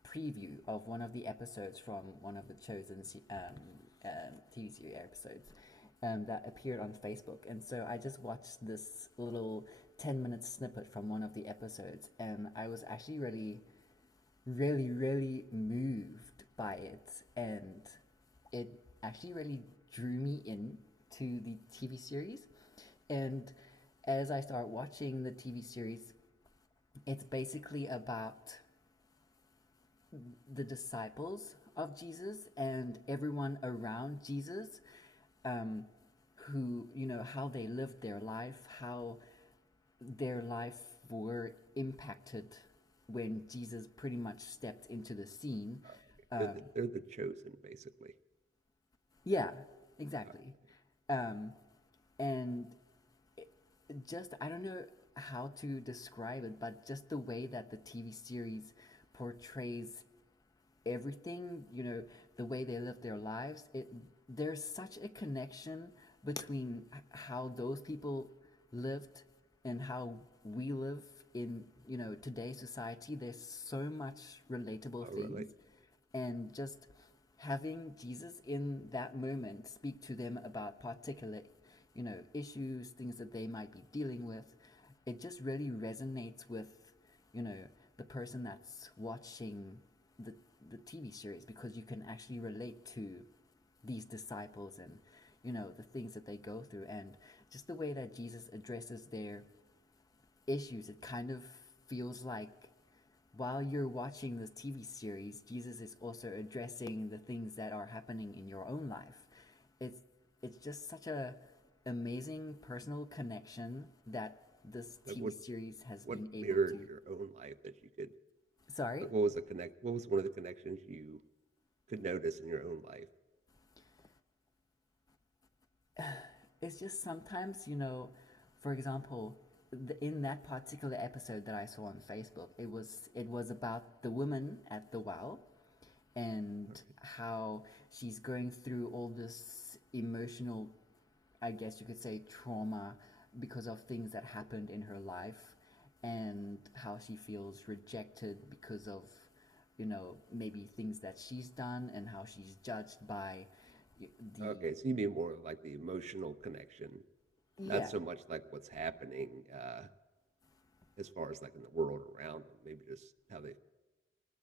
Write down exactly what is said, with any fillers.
preview of one of the episodes from one of the chosen um, um, T V series episodes um, that appeared on Facebook. And so I just watched this little ten minute snippet from one of the episodes, and I was actually really, really, really moved by it. And it actually really drew me in to the T V series. And as I start watching the T V series, it's basically about the disciples of Jesus and everyone around Jesus, um, who, you know, how they lived their life, how their life were impacted when Jesus pretty much stepped into the scene. They're, um, the, they're the chosen, basically. Yeah, exactly. Um, and just, I don't know how to describe it, but just the way that the T V series portrays everything, you know, the way they live their lives, it there's such a connection between how those people lived and how we live in, you know, today's society. There's so much relatable oh, things. Really? And just having Jesus in that moment speak to them about particular, you know, issues, things that they might be dealing with, it just really resonates with, you know, the person that's watching the the T V series, because you can actually relate to these disciples and, you know, the things that they go through, and just the way that Jesus addresses their issues. It kind of feels like while you're watching this T V series, Jesus is also addressing the things that are happening in your own life. It's it's just such a amazing personal connection that this T V what, series has what been able to. What your own life that you could. Sorry. What was a connect? What was one of the connections you could notice in your own life? It's just sometimes, you know, for example, the, in that particular episode that I saw on Facebook, it was it was about the woman at the well, and how she's going through all this emotional, I guess you could say, trauma because of things that happened in her life, and how she feels rejected because of, you know, maybe things that she's done, and how she's judged by the... Okay, so you mean more like the emotional connection, not yeah. so much like what's happening uh, as far as like in the world around them, maybe just how they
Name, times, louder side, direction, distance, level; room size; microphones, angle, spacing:
voice 1, 0.0-3.8 4.0-5.7 6.0-8.8 9.2-13.6 14.5-16.2 16.6-17.0 17.4-17.8 18.5-18.7 19.0-19.6 19.9-20.8 21.1-22.4 22.8-23.4 24.1-26.0 27.1-28.6 30.1-31.4 31.8-35.0 35.4-35.8 36.4-39.2 40.0-40.7 41.1-42.6 43.1-45.8 46.3-46.6 49.3-49.6 50.0-50.5 51.1-51.5 52.2-52.7 53.9-54.9 55.2-58.6 59.1-59.9 60.9-62.0 62.4-64.0 64.3-65.9 66.2-68.3 68.7-69.0 69.6-70.2 70.4-71.0 71.3-75.5 76.1-76.7 77.4-81.4 82.0-84.4 85.1-86.7 87.3-87.7 88.1-89.8 90.2-90.3 90.6-93.2 93.8-95.0 95.4-99.4 100.5-101.5 101.9-102.5 103.3-109.1 109.8-109.9 110.4-111.3 111.9-114.3 114.6-116.8 118.8-119.1 126.0-126.3 126.6-128.1 128.6-129.3 129.7-132.9 133.1-135.4 136.2-136.7 137.0-137.6 137.9-139.4 139.9-140.7 141.4-143.0 143.3-145.3 146.0-149.0 149.8-153.4 154.0-154.6 157.6-157.9, left 2 dB, 20° left, 0.4 m, -41 dB
voice 2, 46.8-48.1 75.1-75.4 115.1-115.3 116.1-118.1 119.1-121.2 121.9-123.1 154.4-157.0 157.7-159.9 161.0-163.0 163.3-163.6, right 4 dB, 40° right, 0.4 m, -39 dB
24.5 x 19.0 x 2.4 m
head